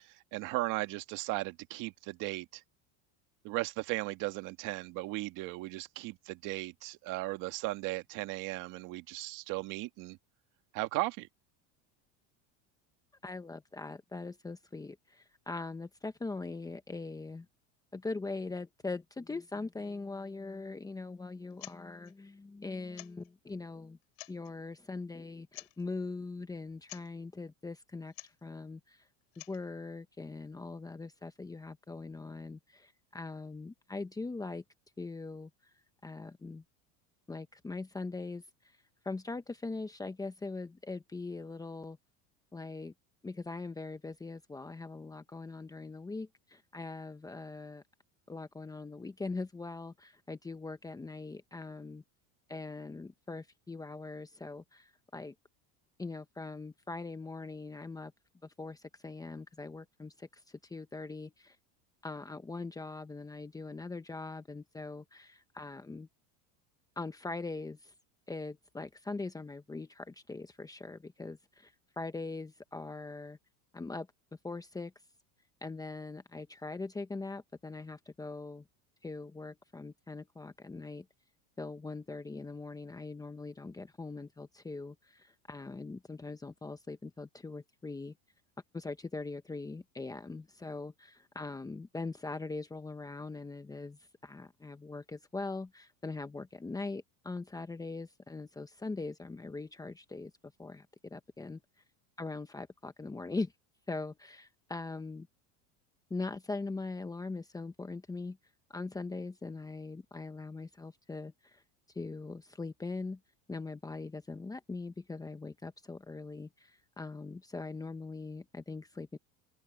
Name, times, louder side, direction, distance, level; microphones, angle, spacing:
voice 1, 0.0-2.6 3.4-10.2 10.7-11.3, right 20 dB, 55° right, 2.0 m, -36 dB
voice 2, 13.2-17.5 17.9-24.0 24.3-29.0 29.4-34.6 35.0-35.5 36.0-36.6 37.3-38.4 39.0-42.0 42.5-42.9 43.2-47.8 48.3-52.0 52.5-55.3 56.0-58.1 58.4-61.6 62.0-66.1 67.0-67.9 68.3-73.4 73.7-74.1 74.4-74.9 75.6-78.6 79.0-81.1 81.6-88.1 88.7-100.3 100.6-101.6 102.2-103.5 103.9-105.3 106.1-108.4 108.7-111.6 111.9-113.2 113.5-119.2, left 3 dB, 10° left, 1.0 m, -41 dB
sound 1, 21.5-21.8 22.0-22.1 22.9-23.3 24.0-24.5 25.5-25.8 26.8-27.1 28.1-28.4 29.2-29.7, left 33 dB, 70° left, 5.3 m, -49 dB
supercardioid pair, 150°, 39 cm